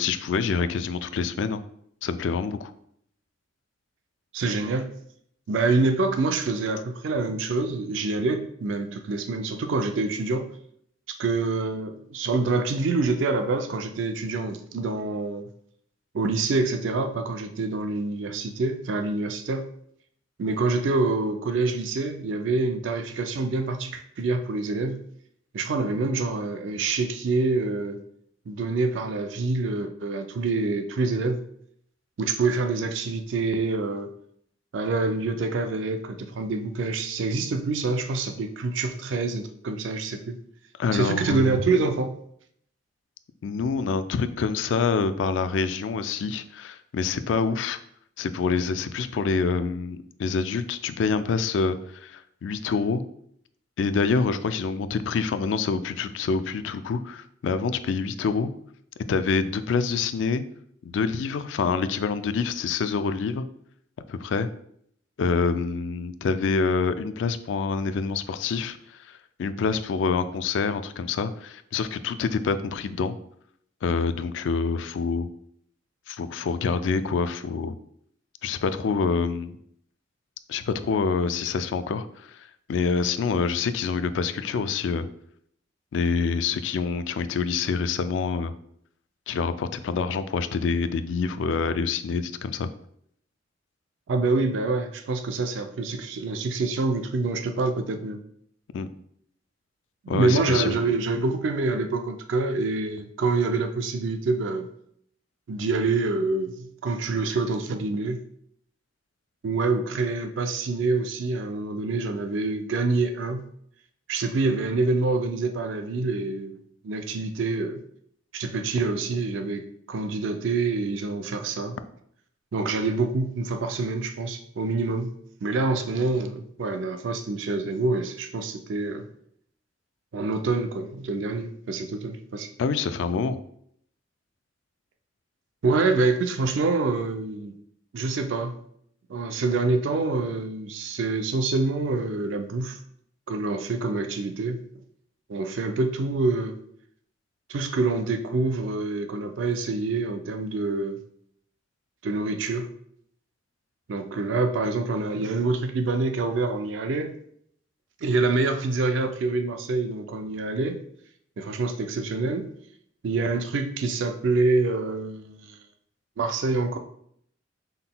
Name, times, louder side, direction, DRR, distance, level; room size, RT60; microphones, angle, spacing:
voice 1, 0.0-1.6 2.0-2.7 40.8-41.6 43.4-47.8 48.2-53.0 53.8-58.5 59.1-60.4 60.9-63.5 64.1-64.5 65.2-68.8 69.4-73.2 73.8-75.3 76.1-77.8 78.4-79.6 80.5-85.1 85.9-88.5 89.3-92.7 98.7-98.9 100.1-100.7 132.6-133.4, left 5 dB, 80° left, 12 dB, 0.3 m, -26 dB
voice 2, 4.3-4.9 5.5-10.5 11.1-15.5 16.1-19.7 20.4-25.0 25.5-28.0 28.5-31.4 32.2-34.1 34.7-40.4 40.9-42.1 94.1-98.2 100.0-104.7 105.5-108.2 109.4-113.4 114.1-116.6 116.8-117.8 118.3-121.8 122.5-125.1 125.4-129.1 130.1-132.5 135.6-137.5 137.9-138.5 139.1-142.8 143.3-144.6 145.3-146.6 147.5-151.0 152.0-152.7 153.9-157.2 158.0-160.8 161.4-162.5 163.0-165.6 166.2-166.8, right 3 dB, 85° right, 7 dB, 0.4 m, -26 dB
5.5 x 3.8 x 2.2 m, 0.68 s
head